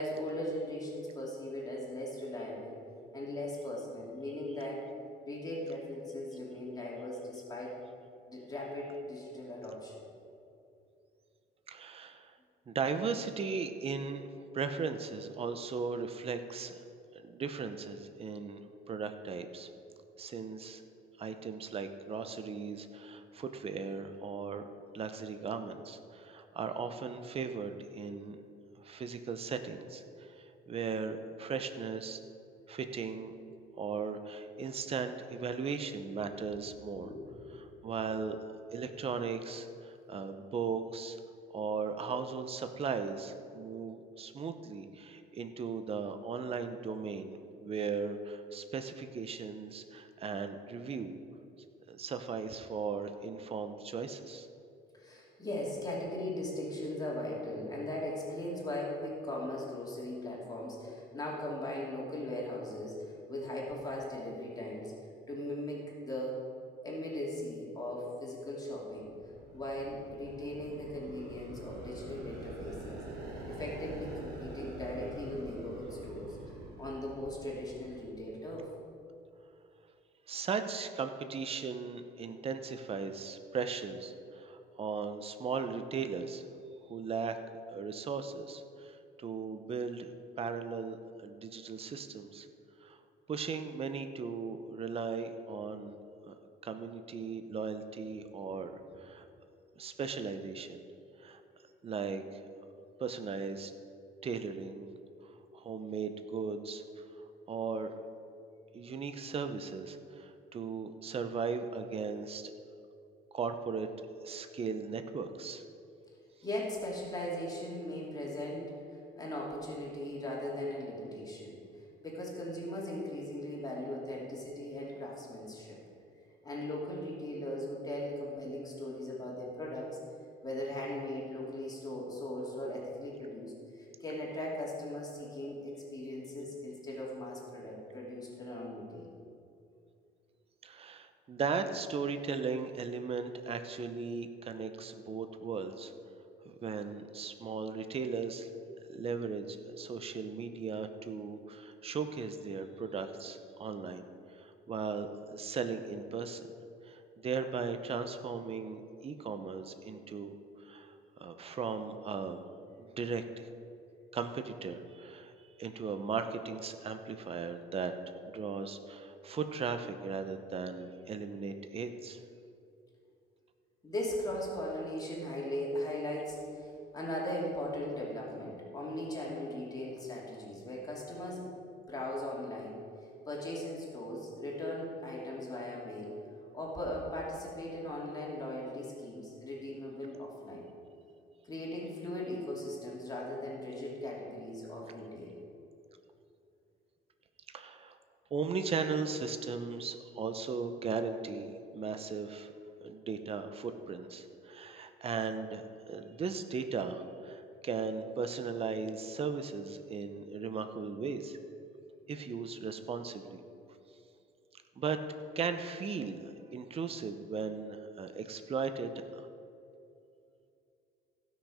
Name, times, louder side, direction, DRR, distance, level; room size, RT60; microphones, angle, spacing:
voice 1, 0.0-2.8 3.1-4.8 5.2-7.7 8.3-10.1 36.3-36.5 37.0-37.9 54.9-64.9 65.3-66.4 66.8-69.1 69.5-73.0 73.5-78.7 116.4-121.6 122.0-125.8 126.4-130.0 130.4-139.1 173.8-181.5 181.9-182.8 183.3-186.2 186.5-190.7 191.4-195.3, left 1 dB, 20° left, -4 dB, 2.8 m, -39 dB
voice 2, 11.7-12.4 12.7-14.3 14.5-16.8 17.1-19.7 20.2-20.8 21.2-24.7 24.9-28.4 28.8-32.2 32.7-33.3 33.8-37.1 37.8-38.4 38.7-41.2 41.5-51.2 51.9-54.5 80.3-86.5 86.9-87.4 87.7-90.1 90.4-91.0 91.2-92.5 92.8-93.0 93.3-95.9 96.3-96.4 96.6-99.3 99.8-100.8 101.2-101.4 101.8-102.4 103.0-103.7 104.2-104.9 105.2-106.8 107.2-107.9 108.7-112.5 113.3-113.9 114.2-115.6 140.6-145.9 146.4-148.5 148.9-154.0 154.3-156.4 156.8-160.3 160.6-162.4 162.8-163.5 164.1-172.2 197.5-198.0 198.3-202.5 202.8-211.4 212.1-213.4 214.8-215.0 215.3-219.3, right 5 dB, 35° right, 9 dB, 0.8 m, -37 dB
sound 1, 68.8-78.6, right 1 dB, 75° right, 2.7 m, -46 dB
16.0 x 6.3 x 5.0 m, 2.5 s
cardioid pair, 110°, 17 cm